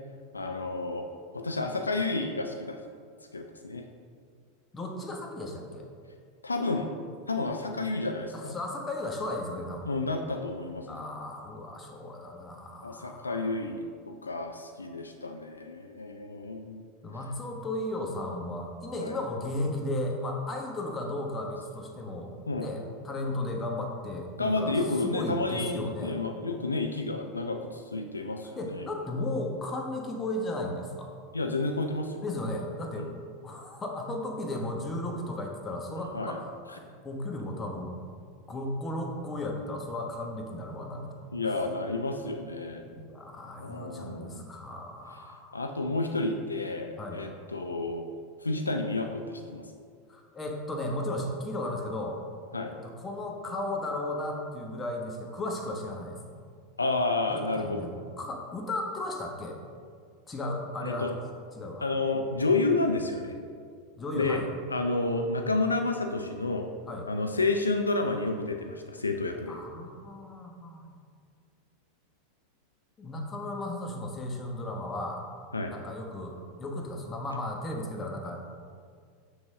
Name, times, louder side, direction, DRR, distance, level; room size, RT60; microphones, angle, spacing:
voice 1, 0.3-1.1 1.3-2.8 3.3-3.9 6.4-6.9 7.3-8.5 9.8-11.0 12.8-16.8 19.0-19.2 22.5-22.7 24.4-28.9 31.3-32.2 33.0-33.1 36.1-36.4 41.3-42.8 43.6-44.5 45.5-48.1 48.4-49.6 52.5-52.7 56.8-57.9 60.8-61.1 61.8-63.3 64.1-64.4 64.7-66.7 67.1-69.6 75.5-75.7, left 2 dB, 85° left, 5 dB, 0.4 m, -30 dB
voice 2, 4.7-5.9 8.3-9.9 10.9-13.5 17.0-26.2 28.6-31.1 32.2-33.1 33.4-38.0 38.5-41.2 42.8-45.6 47.0-47.2 50.1-52.2 52.7-56.4 57.3-57.9 58.2-59.6 60.3-61.1 61.6-61.8 64.0-64.5 66.9-67.1 69.5-70.8 73.0-75.2 75.7-78.4, left 1 dB, 20° left, 1 dB, 1.1 m, -35 dB
7.0 x 6.2 x 3.7 m, 2.1 s
figure-of-eight pair, 85°, 0 cm